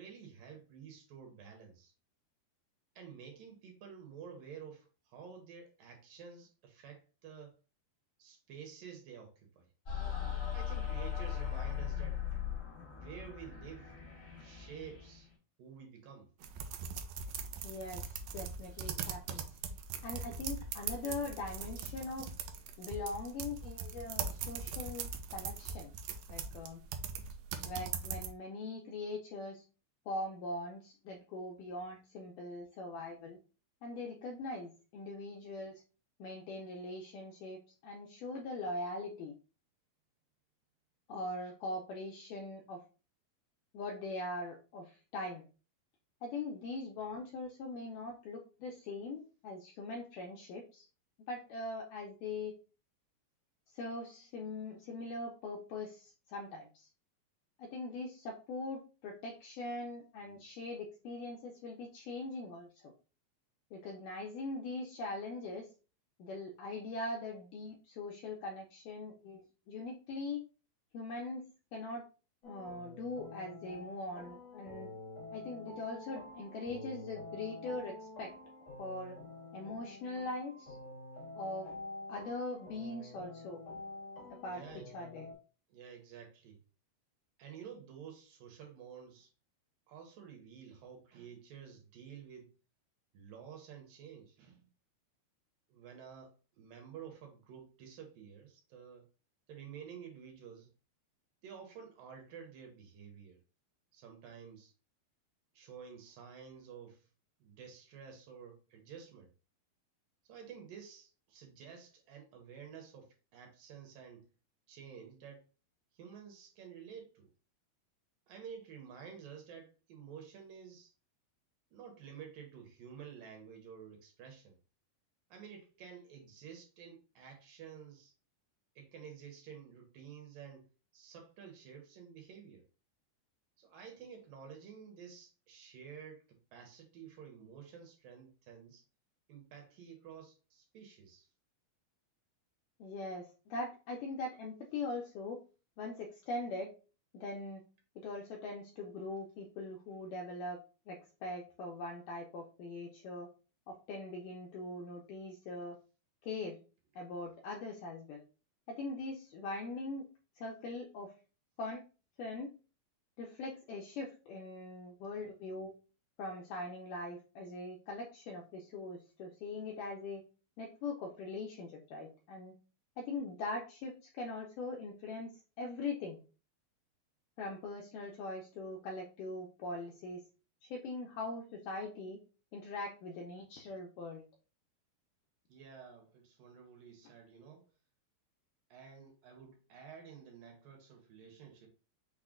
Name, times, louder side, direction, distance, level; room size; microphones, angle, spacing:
voice 1, 0.0-1.9 3.0-7.6 8.2-9.7 10.5-12.2 12.9-13.9 14.4-15.3 15.6-16.3 81.1-81.3 84.4-84.9 85.7-86.6 87.4-89.3 89.9-92.5 93.1-94.7 95.7-99.1 99.5-100.7 101.4-103.4 103.9-104.7 105.5-107.1 107.4-109.3 110.2-114.3 114.7-115.4 115.9-117.3 118.3-120.9 121.7-124.6 125.3-128.1 128.8-130.7 130.9-132.6 133.6-138.8 139.3-141.3 185.5-187.7 188.7-191.7, right 7 dB, 70° right, 2.4 m, -51 dB
sound 1, 9.9-15.3, left 9 dB, 30° left, 1.2 m, -39 dB
sound 2, 16.4-28.3, right 6 dB, 85° right, 1.9 m, -41 dB
voice 2, 17.6-19.6 20.0-22.3 22.8-25.9 26.3-26.8 27.6-29.6 30.1-33.4 33.8-35.8 36.2-39.3 41.1-42.8 43.7-45.4 46.2-50.9 51.3-52.6 53.7-56.9 57.6-62.9 63.7-65.7 66.2-70.4 70.9-71.5 71.7-72.0 72.4-74.9 75.3-78.4 78.8-79.2 79.5-80.8 81.4-81.7 82.1-83.6 84.3-84.6 84.9-85.3 142.8-145.4 145.8-146.7 147.1-147.6 148.0-150.6 150.9-153.3 153.7-155.8 156.2-156.6 157.0-158.2 158.7-160.0 160.4-161.1 161.6-161.8 162.2-162.5 163.2-165.7 166.2-170.2 170.6-172.5 173.0-176.2 177.4-180.2 180.6-182.2 182.5-184.3, left 2 dB, 80° left, 1.9 m, -42 dB
sound 3, 72.4-85.3, left 2 dB, 45° left, 1.4 m, -48 dB
6.0 x 2.1 x 3.6 m
omnidirectional pair, 4.4 m